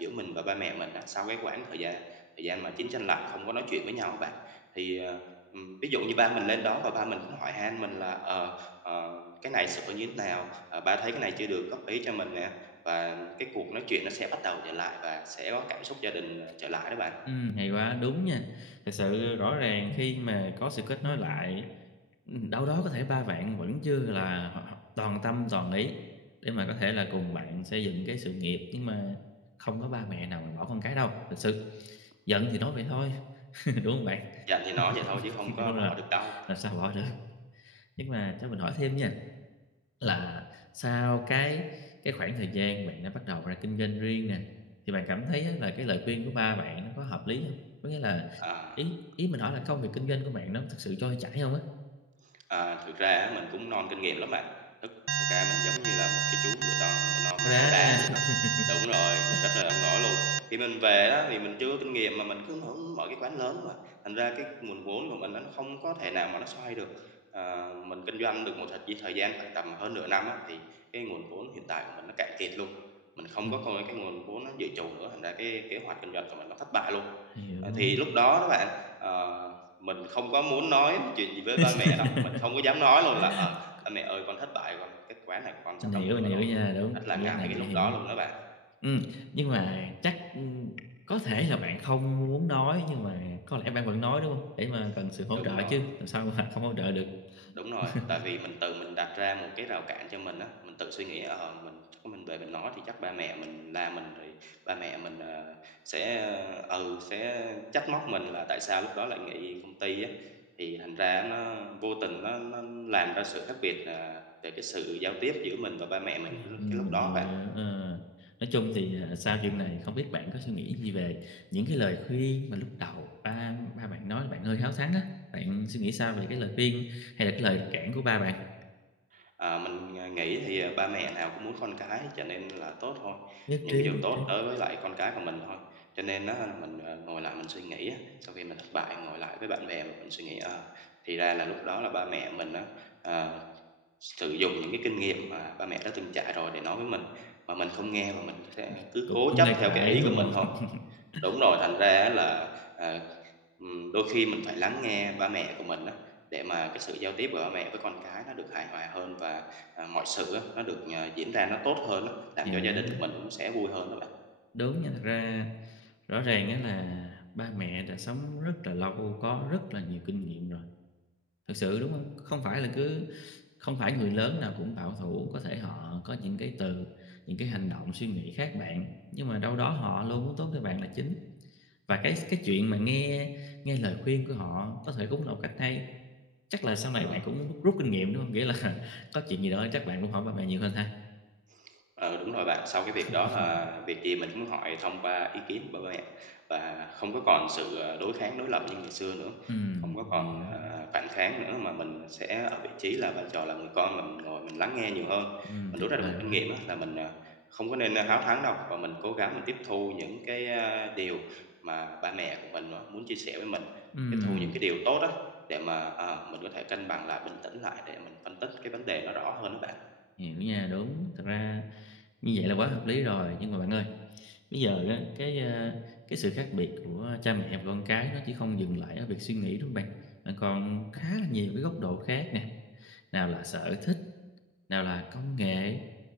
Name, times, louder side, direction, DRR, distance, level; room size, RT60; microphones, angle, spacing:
voice 1, 0.0-5.2 5.5-12.5 12.8-17.1 34.5-36.3 48.4-48.8 52.5-54.4 55.1-58.1 58.7-60.2 60.5-63.8 64.0-67.0 67.3-70.6 70.9-72.7 73.2-77.0 77.6-79.5 79.8-82.0 82.4-83.5 83.9-85.0 85.3-86.4 87.0-88.3 95.3-95.8 97.5-110.3 110.6-117.3 129.4-143.4 144.0-150.5 151.2-153.0 153.6-155.9 156.3-164.1 187.0-187.2 192.0-199.5 199.8-213.6 214.2-215.2 215.5-219.7, right 3 dB, 40° right, 7 dB, 2.9 m, -32 dB
voice 2, 17.3-21.7 22.3-26.0 26.4-29.2 29.6-33.2 33.5-34.4 35.6-35.9 36.5-37.2 37.6-39.1 40.0-44.4 44.9-47.5 47.8-48.4 48.8-51.6 57.4-58.7 59.3-59.5 73.4-73.6 77.4-78.0 81.6-82.4 83.2-83.5 85.8-87.9 88.8-90.8 91.1-97.5 97.8-98.1 116.3-118.0 118.4-125.1 125.3-128.4 133.5-134.3 148.7-148.8 149.1-150.3 150.6-150.7 151.1-151.3 162.4-163.0 164.5-170.7 171.5-181.2 181.9-185.8 186.5-190.9 199.5-200.6 205.5-206.4 213.9-214.6 220.2-223.9 224.2-225.8 226.1-229.9 230.2-232.5 232.8-234.0 234.7-235.8, left 2 dB, 70° left, 10 dB, 1.6 m, -32 dB
Alarm, 55.1-60.4, right 8 dB, 90° right, 0.8 m, -28 dB
23.0 x 21.0 x 8.5 m, 1.2 s
head